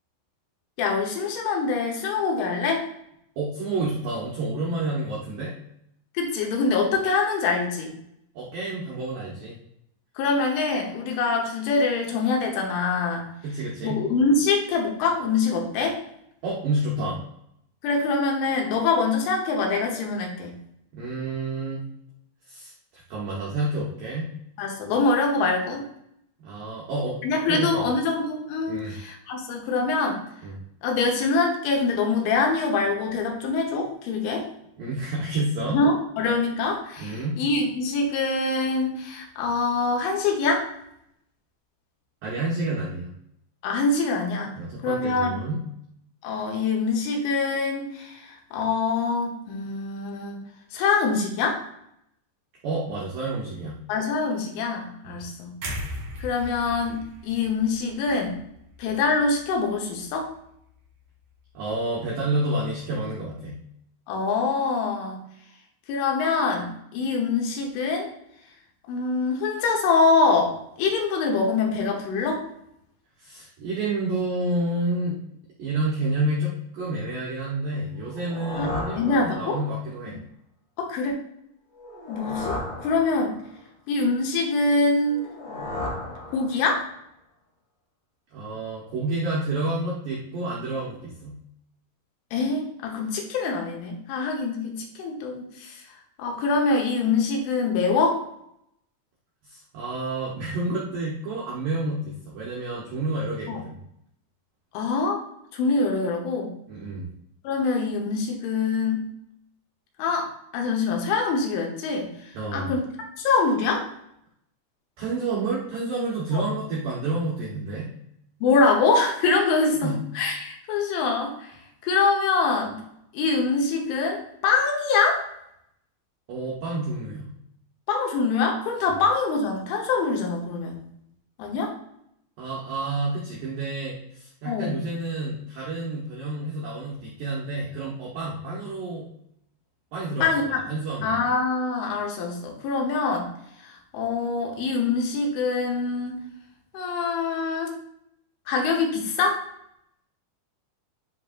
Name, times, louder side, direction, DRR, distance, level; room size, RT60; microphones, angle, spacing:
voice 1, 0.8-2.8 6.2-8.0 10.2-13.3 13.8-16.0 17.8-20.6 24.6-25.9 27.2-30.2 30.8-34.5 35.7-40.7 43.6-44.6 44.8-45.4 46.2-50.4 50.7-51.6 53.9-55.6 56.2-58.4 58.8-60.3 64.1-65.2 65.9-68.1 68.9-72.4 78.6-78.7 79.0-79.6 80.1-80.2 80.8-81.1 82.1-83.4 83.9-85.3 86.3-86.9 92.3-95.8 96.2-98.2 103.5-103.6 104.7-105.3 105.5-106.5 107.5-109.0 110.0-112.9 113.2-113.9 116.3-116.4 118.4-121.5 121.8-122.8 123.1-125.2 127.9-130.8 131.4-131.7 134.5-134.8 140.2-140.6 141.0-143.3 143.6-146.2 146.7-147.7 148.5-149.4, left 4 dB, 80° left, 1 dB, 3.5 m, -24 dB
voice 2, 3.4-5.6 8.3-9.6 13.4-14.0 16.4-17.2 20.9-21.8 22.5-24.4 26.4-27.2 27.5-27.9 28.7-28.9 30.4-30.6 34.8-35.8 37.0-37.4 42.2-43.1 44.5-45.6 52.6-53.8 55.0-55.2 61.5-63.6 73.2-75.2 75.6-80.2 88.3-91.4 99.4-103.8 106.7-107.1 112.3-112.7 115.0-117.9 119.8-120.0 126.3-127.3 128.9-129.0 132.4-139.1 139.9-141.3, right 2 dB, 80° right, -4 dB, 1.9 m, -29 dB
sound 1, 55.6-59.6 60.0-60.2, equal, 60° right, 1.9 m, -38 dB
sound 2, 78.0-79.8 81.7-83.6 85.1-86.9, left 1 dB, 50° left, 1.9 m, -35 dB
11.0 x 3.7 x 2.5 m, 0.75 s
omnidirectional pair, 5.6 m